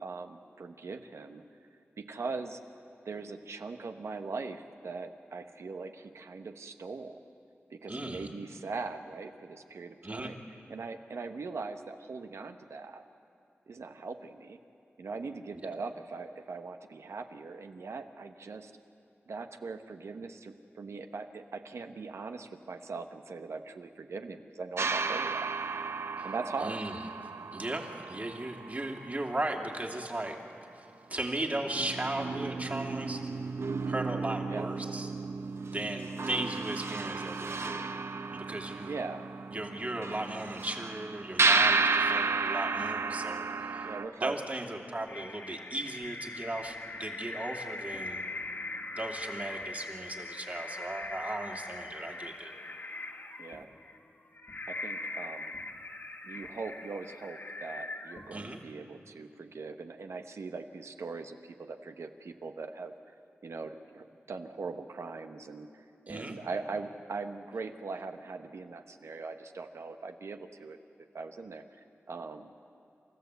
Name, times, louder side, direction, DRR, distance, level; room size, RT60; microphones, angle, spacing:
voice 1, 0.0-1.4 2.0-2.6 3.0-7.2 7.7-10.4 10.7-13.0 13.7-14.6 15.0-18.7 19.3-25.5 26.2-26.8 34.5-34.7 38.9-39.3 43.8-44.4 53.4-53.7 54.7-55.5 56.2-62.9 63.4-71.6 72.1-72.5, right 4 dB, 90° right, 7 dB, 1.1 m, -40 dB
voice 2, 7.9-8.3 10.0-10.3 26.2-26.3 26.6-27.0 27.5-30.4 30.8-33.3 33.9-35.1 35.7-37.9 38.3-39.0 39.5-43.4 43.7-43.9 44.2-48.2 48.9-52.5 58.3-58.6 66.1-66.4, right 1 dB, 35° right, 1 dB, 2.6 m, -36 dB
sound 1, 24.8-29.6 31.1-31.2 31.6-44.0, right 4 dB, 70° right, 0.7 m, -33 dB
sound 2, 45.1-58.6, left 2 dB, 50° left, 1.8 m, -41 dB
28.0 x 14.0 x 8.2 m, 2.5 s
wide cardioid pair, 60°, 5 cm